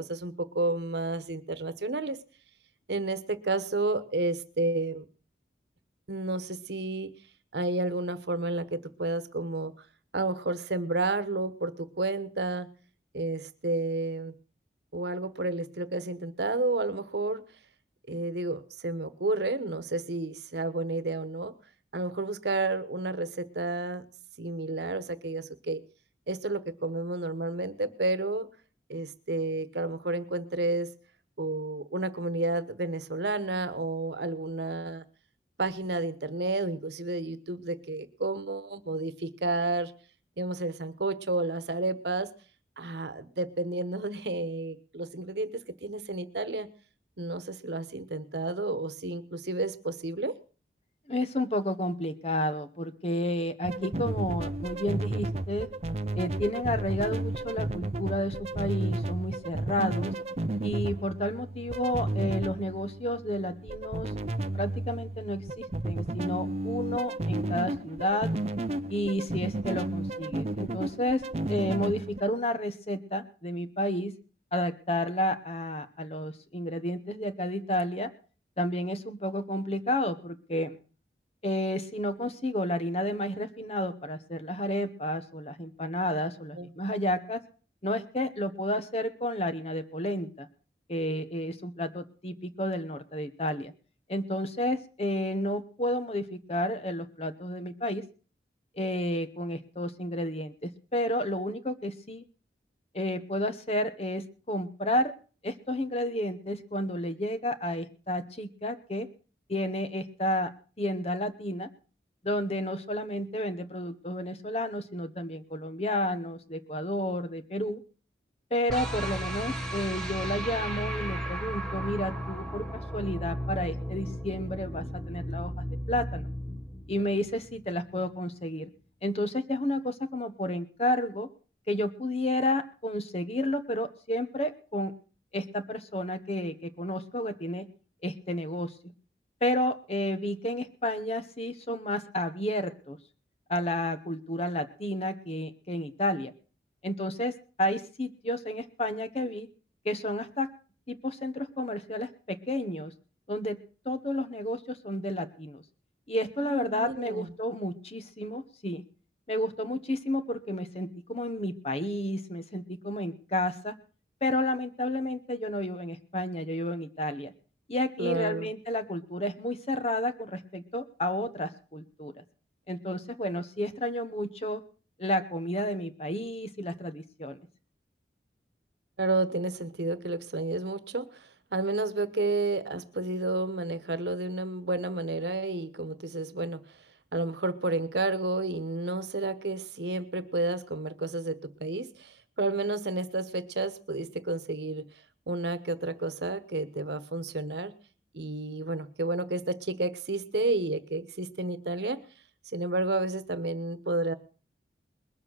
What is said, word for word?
cosas un poco más internacionales. En este caso, este, no sé si hay alguna forma en la que tú puedas como, a lo mejor, sembrarlo por tu cuenta, este, o algo por el estilo que has intentado, o a lo mejor, eh, digo, se me ocurre, no sé si sea buena idea o no, a lo mejor buscar una receta similar, o sea, que digas: "Okey, esto es lo que comemos normalmente", pero, este, que a lo mejor encuentres o una comunidad venezolana o alguna página de Internet o inclusive de YouTube de que cómo modificar, digamos, el sancocho o las arepas, ah, dependiendo de los ingredientes que tienes en Italia. No sé si lo has intentado o si inclusive es posible. Es un poco complicado, porque aquí, como muy bien dijiste, eh, tienen arraigado mucho la cultura de su país, son muy cerrados y por tal motivo, eh, los negocios de latinos prácticamente no existen, sino uno en cada ciudad y si es que lo consigues. Entonces, eh, modificar una receta de mi país, adaptarla a a los ingredientes de acá de Italia, también es un poco complicado porque eh, si no consigo la harina de maíz refinado para hacer las arepas, o las empanadas, o las Sí. mismas hallacas, no es que lo puedo hacer con la harina de polenta, que es un plato típico del norte de Italia. Entonces, eh, no puedo modificar, eh, los platos de mi país, eh, con estos ingredientes, pero lo único que sí, eh, puedo hacer es comprar estos ingredientes cuando le llega a esta chica que tiene esta tienda latina, donde no solamente vende productos venezolanos, sino también colombianos, de Ecuador, de Perú, pero por lo menos eh, yo la llamo y le pregunto, mira, tú por casualidad para este diciembre vas a tener las hojas de plátano. Y me dice, sí, te las puedo conseguir. Entonces ya es una cosa como por encargo que yo pudiera conseguirlo, pero siempre con esta persona que, que conozco que tiene este negocio. Pero eh, vi que en España sí son más abiertos a la cultura latina que, que en Italia. Entonces, hay sitios en España que vi que son hasta tipos centros comerciales pequeños, donde todos los negocios son de latinos. Y esto la verdad me Mira. gustó muchísimo, sí, me gustó muchísimo porque me sentí como en mi país, me sentí como en casa, pero lamentablemente yo no vivo en España, yo vivo en Italia. Y aquí Claro. realmente la cultura es muy cerrada con respecto a otras culturas. Entonces, bueno, sí extraño mucho la comida de mi país y las tradiciones. Claro, tiene sentido que lo extrañes mucho. Al menos veo que has podido manejarlo de una buena manera y como tú dices, bueno, a lo mejor por encargo y no será que siempre puedas comer cosas de tu país, pero al menos en estas fechas pudiste conseguir una que otra cosa que te va a funcionar. Y bueno, qué bueno que esta chica existe y que existe en Italia. Sin embargo, a veces también podrá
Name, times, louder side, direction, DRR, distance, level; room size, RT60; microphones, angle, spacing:
voice 1, 0.0-2.2 2.9-5.1 6.1-7.1 7.5-9.7 10.1-12.7 13.1-14.3 14.9-17.4 18.1-21.5 21.9-24.0 24.4-25.8 26.3-28.5 28.9-30.9 31.4-35.0 35.6-39.9 40.4-42.3 42.8-46.7 47.2-50.4 86.6-86.7 156.4-157.3 168.0-168.5 179.0-186.6 187.1-194.9 195.3-197.7 198.1-202.0 202.5-204.1, right 2 dB, 75° right, 14 dB, 1.1 m, -31 dB
voice 2, 51.1-55.7 56.1-60.1 60.6-64.1 64.5-68.3 68.9-71.2 71.5-74.1 74.5-78.1 78.6-80.8 81.4-87.4 87.8-90.5 90.9-93.7 94.1-98.0 98.8-102.2 102.9-105.1 105.4-109.1 109.5-110.5 110.8-111.7 112.2-117.8 118.5-125.5 125.9-126.3 126.9-128.7 129.0-131.3 131.7-134.9 135.3-137.7 138.0-138.7 139.4-143.0 143.5-146.3 146.8-149.5 149.8-150.5 150.9-152.9 153.3-153.6 153.8-155.6 156.1-158.8 159.3-163.7 164.2-167.3 167.7-172.2 172.7-174.6 175.0-177.4, left 1 dB, 35° left, 10 dB, 1.0 m, -31 dB
sound 1, 53.6-72.2, right 2 dB, 35° right, 0.6 m, -33 dB
sound 2, 118.7-127.8, equal, 5° left, 1.4 m, -35 dB
21.0 x 7.4 x 6.3 m, 0.38 s
head